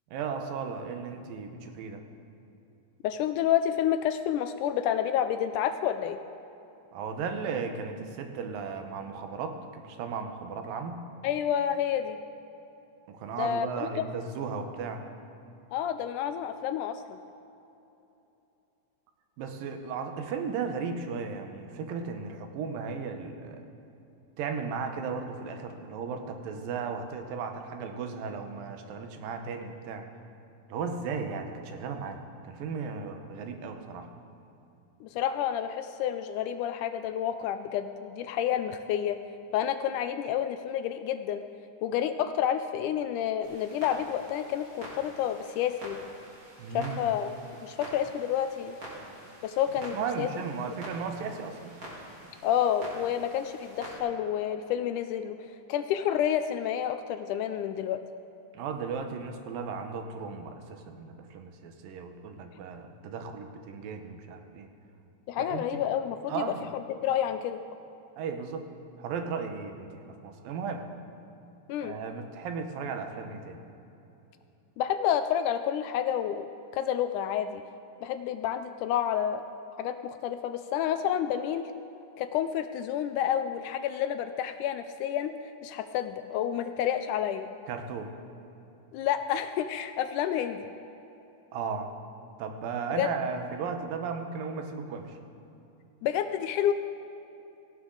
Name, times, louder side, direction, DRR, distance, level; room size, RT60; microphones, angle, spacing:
voice 1, 0.1-2.0 6.9-11.0 13.1-15.0 19.4-23.6 24.4-30.0 30.7-34.1 46.6-47.0 49.9-51.6 58.5-64.7 65.4-65.6 66.3-66.7 68.2-68.7 69.0-70.9 71.8-73.6 87.7-88.1 91.5-91.9 92.4-95.2, right 5 dB, 85° right, 6 dB, 2.8 m, -35 dB
voice 2, 3.0-6.2 11.2-12.2 13.3-14.0 15.7-17.2 35.0-39.2 39.5-41.4 41.8-46.0 46.7-48.8 49.4-50.3 52.4-58.0 65.3-66.5 67.0-67.6 71.7-72.0 74.8-77.6 78.0-79.4 79.8-81.7 82.2-87.5 88.9-90.7 92.9-93.1 96.0-96.7, left 10 dB, 80° left, 9 dB, 1.9 m, -29 dB
Clock, 43.4-54.0, right 1 dB, 40° right, 3.7 m, -47 dB
17.5 x 16.0 x 3.9 m, 2.9 s
omnidirectional pair, 3.9 m